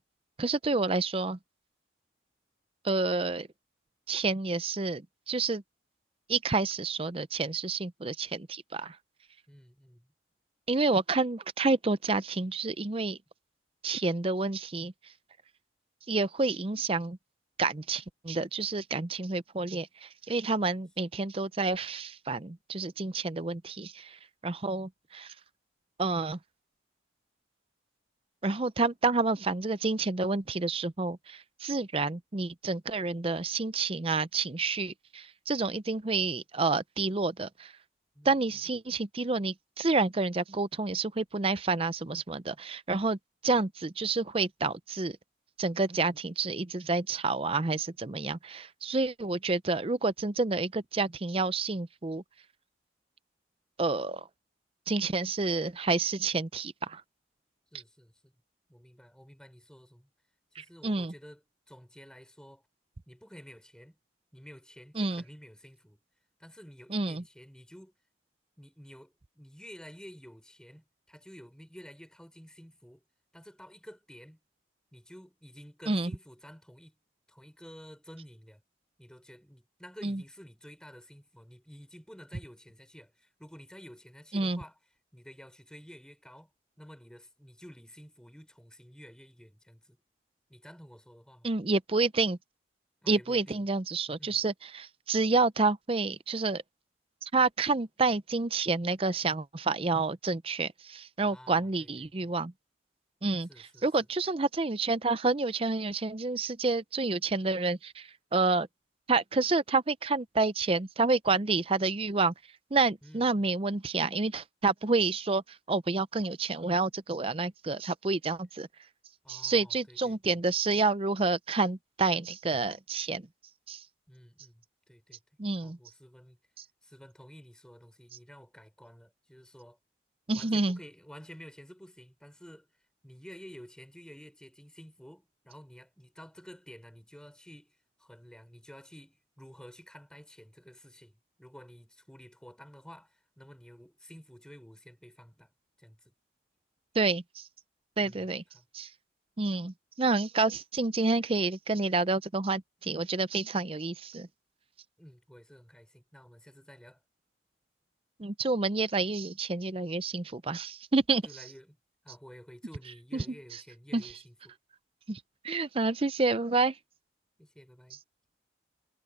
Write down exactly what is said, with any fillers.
可是对我来说，呃，钱也是，就是一开始说的钱是幸福的前提吧。嗯嗯因为我看太多家庭就是因为钱的问题，也会影响感情的，就是感情会破裂，因为他们每天都在烦就是金钱的问题，然后呃，然后他当他们烦这个金钱的问题的时候，自然你整个人的心情啊、情绪，这种一定会呃低落的。当你心情低落，你自然跟人家沟通也是会不耐烦啊，什么什么的，然后这样子就是会导致整个家庭是一直在吵啊，还是怎么样。所以我觉得，如果真正的一个家庭要幸福，呃，金钱是还是前提吧。是是是，我明白，我明白你说的什么。其实我我嗯觉得总结来说，你不可以没有钱，你没有钱就嗯肯定没有幸福。但是你有一点嗯钱，你就你你有你越来越有钱，它就有越来越靠近幸福。但是到一个点，你就已经跟嗯幸福站同一同一个阵营了。你都觉得你那个已嗯经是你最大的幸福了，你已经不能再有钱下去了。如果你再有钱下去的嗯话，你的要求就会越来越高，那么你的你就离幸福又重新越来越远，这样子。你赞同我说的话吗？嗯，也不一定，啊，也不一定也不一定。这样子说，就嗯是只要他会，就是他看待金钱那个想法要正确，然后啊，管理对对，欲望。嗯，是是是，如果就算他再有钱，他很有钱很有钱，就是世界最有钱的人，呃，他可是他会看待钱，他会管理他的欲望，那嗯那没问题啊，因为他他不会说哦，我要更有钱，我要这个，我要那个，他不会这样子。所以哦，最对对对，重点的是要如何看待那个钱。嗯嗯，对对对，我嗯 我十分十分同意你说的东西，你让我改观了，就是说完全不可以，完全没有钱是不行，但是你越来越有钱就越来越接近幸福，然后你要你到这个点了，你就要去衡量，你就要去如何去看待钱这个事情。如果你处理妥当的话，那么你的无幸福就会无限被放大，这样子。对对对嗯，对，好，嗯，那很高兴今天可以跟你聊到这个话题，我觉得非常有意思。嗯，我也是很开心，那我们下次再聊，嗯，祝我们越来越有钱，越来越幸福吧。越来越啊，我也会祝你越来越有钱，越来越幸福。好，谢谢，拜拜。谢谢，拜拜。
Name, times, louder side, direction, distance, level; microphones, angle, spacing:
voice 1, 0.4-1.4 2.8-3.5 4.1-5.6 6.3-9.0 10.7-13.2 13.8-14.9 16.1-17.2 17.6-25.3 26.0-26.4 28.4-37.7 38.2-43.2 43.4-45.2 45.6-52.2 53.8-54.3 54.9-57.0 60.6-61.1 65.0-65.2 66.9-67.2 75.9-76.1 80.0-80.2 84.3-84.6 91.4-92.4 93.1-96.6 97.2-102.5 103.2-108.7 109.1-112.3 112.7-118.7 119.3-123.2 123.7-123.8 125.4-125.8 130.3-130.8 146.9-147.5 148.0-148.4 148.7-148.9 149.4-154.3 158.2-161.2 163.1-163.3 163.5-163.6 163.9-164.1 165.1-166.8, right 3 dB, 30° right, 0.6 m, -29 dB
voice 2, 9.5-10.1 20.7-21.1 38.1-38.6 57.7-58.3 58.7-60.1 60.5-62.7 63.1-64.0 64.3-66.0 66.4-67.9 68.6-73.0 73.3-74.4 74.9-77.0 77.3-78.6 79.0-84.8 85.1-86.5 86.8-90.0 90.5-91.5 93.0-93.6 94.2-94.4 101.2-102.3 103.5-103.9 113.0-113.5 119.2-120.4 124.1-125.2 125.6-126.4 126.8-129.8 130.3-132.7 133.0-145.5 145.8-146.1 148.0-148.3 148.5-148.7 155.0-157.0 161.2-161.8 162.0-164.6 167.4-168.0, equal, 5° left, 5.4 m, -51 dB
head